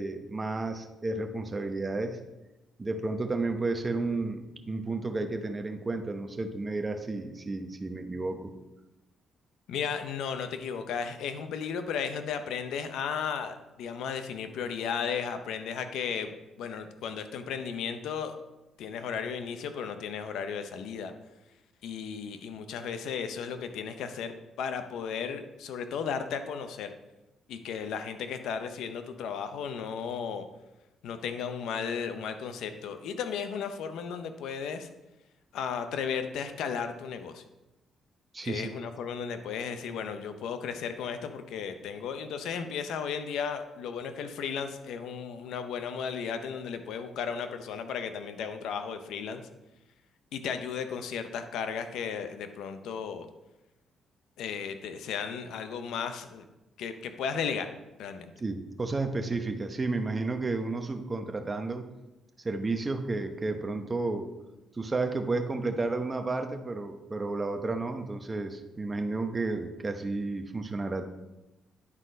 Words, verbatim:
más eh, responsabilidades, de pronto también puede ser un, un punto que hay que tener en cuenta. No sé, tú me dirás si, si, si me equivoco. Mira, no, no te equivocas, es, es un peligro, pero ahí es donde aprendes a, digamos, a definir prioridades, aprendes a que, bueno, cuando es tu emprendimiento, tienes horario de inicio, pero no tienes horario de salida. Y, y muchas veces eso es lo que tienes que hacer para poder, sobre todo, darte a conocer y que la gente que está recibiendo tu trabajo no, no tenga un mal, un mal concepto. Y también es una forma en donde puedes atreverte a escalar tu negocio. Sí, Que es sí. una forma en donde puedes decir, bueno, yo puedo crecer con esto porque tengo... Y entonces empiezas hoy en día, lo bueno es que el freelance es un- una buena modalidad en donde le puedes buscar a una persona para que también te haga un trabajo de freelance y te ayude con ciertas cargas que de pronto eh, te- sean algo más que, que puedas delegar realmente. Sí, cosas específicas. Sí, me imagino que uno subcontratando servicios que, que de pronto tú sabes que puedes completar una parte, pero, pero la otra no. Entonces, me imagino que, que así funcionará.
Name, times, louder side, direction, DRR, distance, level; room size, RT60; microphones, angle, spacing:
voice 1, 0.0-2.2 2.8-8.5 38.3-38.7 58.4-61.8 62.4-64.3 64.7-71.1, right 3 dB, 25° right, 5 dB, 0.9 m, -32 dB
voice 2, 9.7-18.4 18.8-21.1 21.8-26.9 27.5-30.4 31.0-34.9 35.5-37.4 38.4-49.4 50.3-53.3 54.4-56.5 56.8-57.7 58.0-58.3, left 6 dB, 80° left, 8 dB, 0.7 m, -35 dB
9.8 x 4.1 x 5.1 m, 1.0 s
cardioid pair, 90°, 0 cm